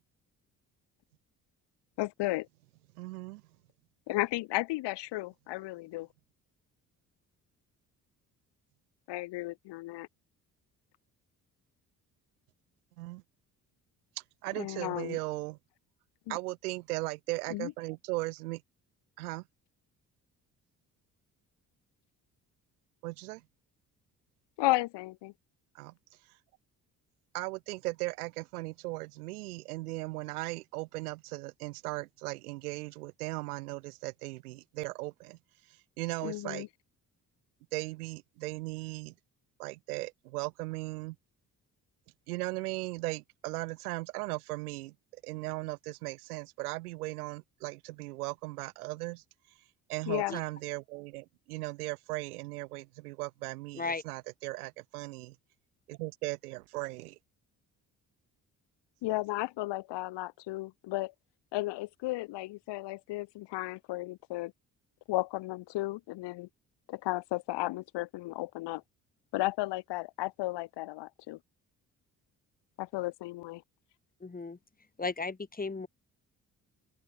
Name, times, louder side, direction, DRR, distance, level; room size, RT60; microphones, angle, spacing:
voice 1, 2.0-2.5 4.1-6.1 9.1-10.1 14.6-15.2 16.3-16.4 17.5-17.7 24.6-25.3 36.2-36.7 50.1-50.3 59.0-61.1 61.5-64.5 65.1-66.5 66.9-68.8 69.3-71.4 72.8-73.6, left 19 dB, 70° left, 1.0 m, -34 dB
voice 2, 3.0-3.4 13.0-13.2 14.4-15.6 16.3-18.6 19.2-19.4 23.0-23.4 25.7-25.9 27.3-35.4 36.0-36.7 37.7-39.1 39.6-41.2 42.3-49.2 49.9-55.3 55.9-57.2, right 21 dB, 90° right, 1.3 m, -37 dB
voice 3, 74.2-74.6 75.0-75.9, left 4 dB, 20° left, 1.5 m, -35 dB
open air
hypercardioid pair, 45°, 44 cm